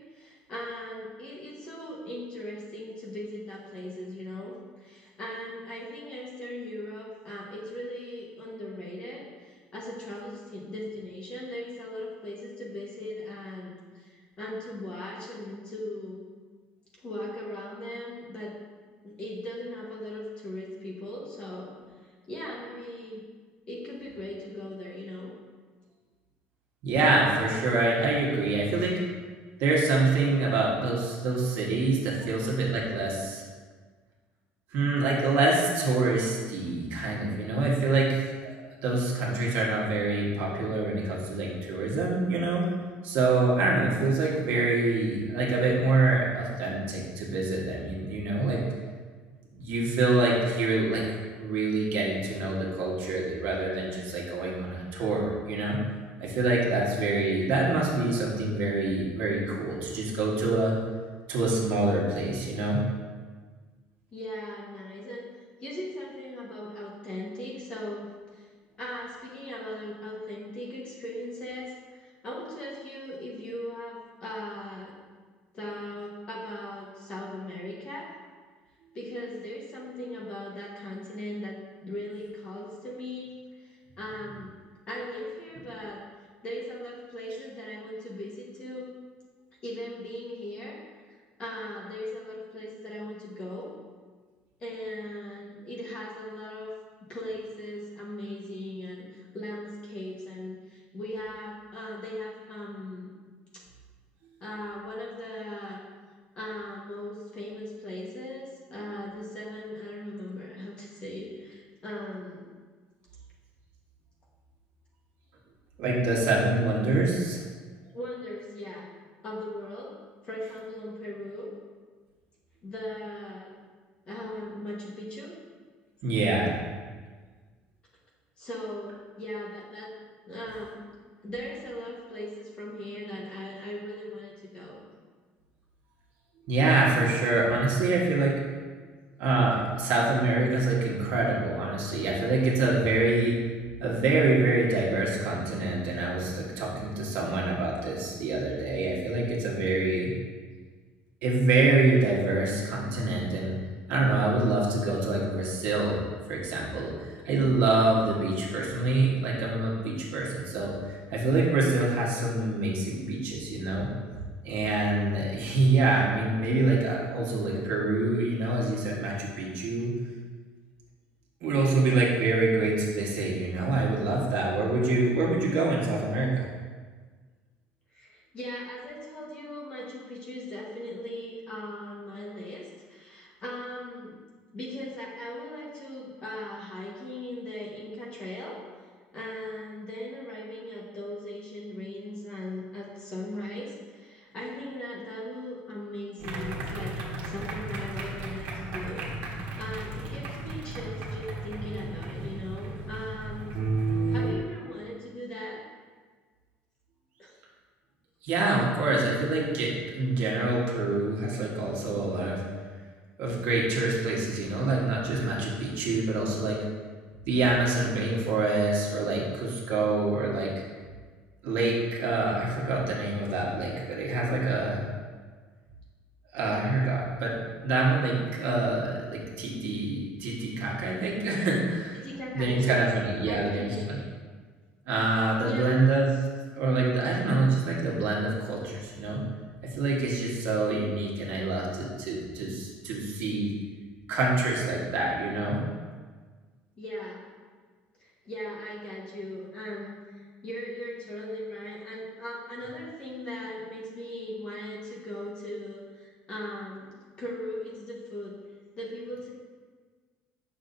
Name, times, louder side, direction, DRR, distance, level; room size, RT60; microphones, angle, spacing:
voice 1, 0.1-16.2 17.0-18.5 19.0-21.7 22.3-23.2 23.7-25.3 32.2-32.5 64.1-65.3 65.6-68.1 68.3-68.5 68.8-74.9 75.5-78.1 78.9-83.3 83.6-84.5 84.9-86.0 86.4-88.9 89.6-90.8 91.0-93.7 94.6-96.7 97.1-103.1 104.4-105.8 106.4-112.4 117.9-118.9 119.2-119.9 120.2-121.5 122.6-123.5 124.0-125.3 128.4-129.9 130.3-130.8 131.2-134.8 177.9-184.2 184.5-188.6 189.1-196.9 197.2-203.5 204.1-205.6 207.2-207.3 231.9-232.8 233.3-234.0 235.4-236.0 246.8-247.2 248.0-258.3 258.8-259.3, left 1 dB, 30° left, -3 dB, 1.4 m, -39 dB
voice 2, 26.8-28.9 29.6-33.4 34.7-38.5 38.8-42.7 43.0-48.6 49.5-51.0 51.3-55.8 56.2-60.7 61.3-62.8 115.8-117.4 126.0-126.5 136.5-138.4 139.2-143.4 143.8-150.1 151.2-153.5 153.9-156.0 156.3-156.9 157.2-163.9 164.4-169.9 171.4-176.4 208.2-212.4 213.2-216.6 217.2-220.5 221.4-224.8 226.3-227.4 227.6-232.0 232.3-234.0 234.9-236.1 236.5-239.2 239.6-243.5 244.1-245.6, right 2 dB, 65° right, -3 dB, 1.5 m, -26 dB
sound 1, 196.2-204.3, right 2 dB, 80° right, 1.3 m, -33 dB
8.4 x 6.3 x 2.7 m, 1.5 s
cardioid pair, 180°, 4 cm